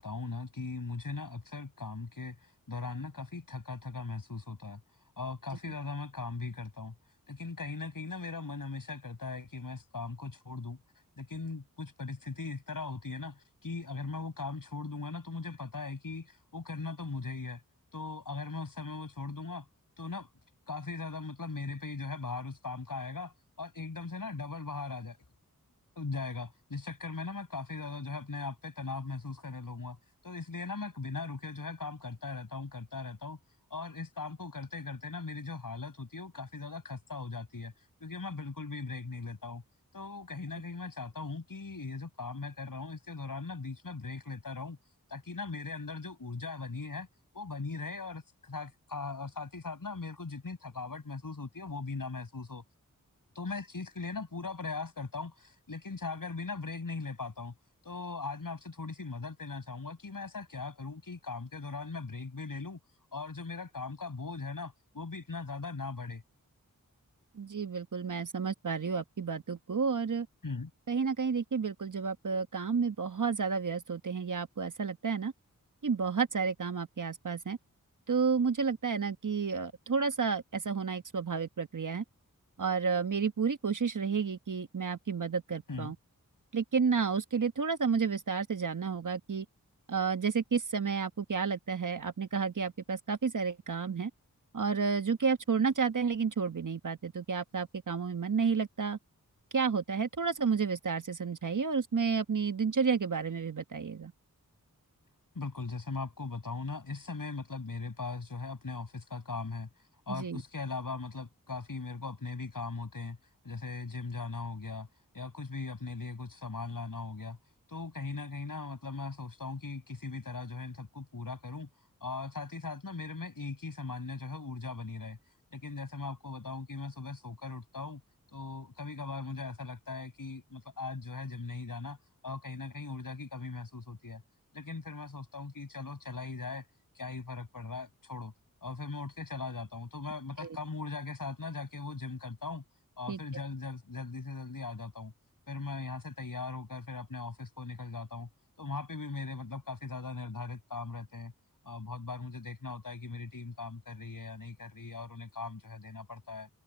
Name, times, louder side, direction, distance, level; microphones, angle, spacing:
voice 1, 0.0-4.8 5.2-6.9 7.3-10.8 11.2-17.6 17.9-19.7 20.0-20.3 20.7-25.2 25.9-30.0 30.2-33.4 33.7-37.7 38.0-39.6 39.9-44.8 45.1-47.1 47.3-52.6 53.3-57.5 57.8-62.8 63.1-66.2 70.4-70.7 85.7-85.9 105.3-109.7 110.1-113.2 113.4-114.9 115.1-117.4 117.7-121.7 122.0-125.2 125.5-128.0 128.3-132.0 132.2-134.2 134.5-136.6 136.9-138.3 138.6-142.6 143.0-145.1 145.5-148.3 148.6-151.3 151.6-156.5, left 4 dB, 70° left, 6.6 m, -39 dB
voice 2, 67.4-70.3 70.9-75.3 75.8-77.6 78.1-82.0 82.6-85.9 86.5-89.4 89.9-94.1 94.5-99.0 99.5-104.1 110.1-110.4 140.4-140.5 143.1-143.2, right 5 dB, 60° right, 1.3 m, -31 dB
wide cardioid pair, 50°, 34 cm